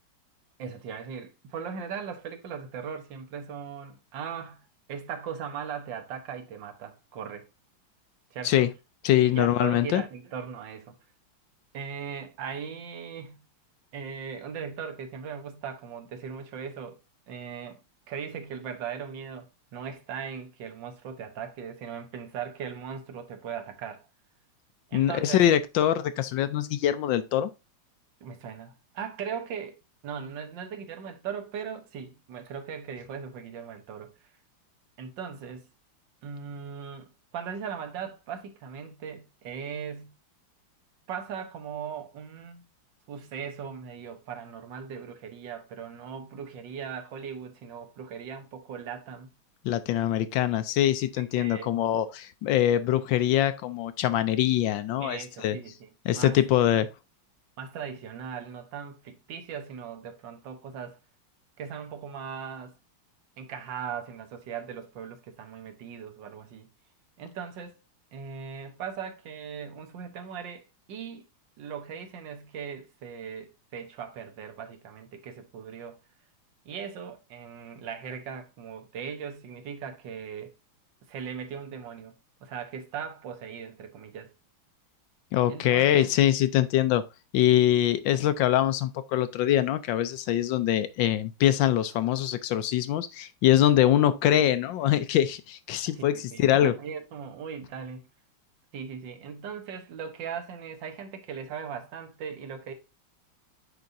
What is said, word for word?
Eso te iba a decir. Por lo general, las películas de terror siempre son, ah, esta cosa mala te ataca y te mata, corre, ¿cierto? Sí, sí, Y ya todo gira normalmente. en torno a eso. Eh, hay eh, un director que siempre me gusta como decir mucho eso, eh, que dice que el verdadero miedo no está en que el monstruo te ataque, sino en pensar que el monstruo te puede atacar. Mm, Ese Entonces, director de casualidad no es Guillermo del Toro. me suena. Ah, creo que. No, no es, no es de Guillermo del Toro, pero sí, me- creo que el que dijo eso fue Guillermo del Toro. Entonces, mm, cuando dice la maldad, básicamente es. Pasa como un suceso medio paranormal de brujería, pero no brujería Hollywood, sino brujería un poco Latam. Latinoamericana, sí, sí te entiendo, Eh, como eh, brujería, como chamanería, ¿no? eso, Este, sí, sí. este Más, tipo de... más tradicional, no tan ficticia, sino de pronto cosas que están un poco más encajadas en la sociedad de los pueblos que están muy metidos o algo así. Entonces, eh, pasa que un sujeto muere y lo que dicen es que se, se echó a perder, básicamente, que se pudrió. Y eso, en la jerga como de ellos, significa que se le metió un demonio, o sea, que está poseído, entre comillas. Ok, Entonces, sí, sí te entiendo. Y es lo que hablábamos un poco el otro día, ¿no? Que a veces ahí es donde eh, empiezan los famosos exorcismos y es donde uno cree, ¿no? Que, que sí sí, puede sí, existir sí. algo. Ahí es como, uy, dale. Sí, sí, sí. Entonces, lo que hacen es, hay gente que le sabe bastante y lo que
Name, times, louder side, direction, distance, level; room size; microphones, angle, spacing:
voice 1, 0.6-4.6 4.9-7.5 8.3-8.7 9.2-11.0 11.7-13.4 13.9-17.0 17.3-17.8 18.1-24.1 24.9-25.5 28.2-34.1 35.0-35.7 36.2-40.1 41.1-42.7 43.1-49.3 51.1-51.7 55.0-56.4 57.6-61.0 61.6-62.8 63.4-66.7 67.2-67.8 68.1-71.3 71.6-76.0 76.6-80.5 81.1-82.1 82.4-84.3 85.5-86.1 95.9-98.1 98.7-102.7, right 7 dB, 65° right, 1.6 m, -39 dB
voice 2, 9.0-10.0 24.9-27.5 49.6-55.6 56.1-56.9 85.3-87.0 87.3-96.7, left 12 dB, 75° left, 1.2 m, -23 dB
9.6 x 4.0 x 2.6 m
omnidirectional pair, 2.3 m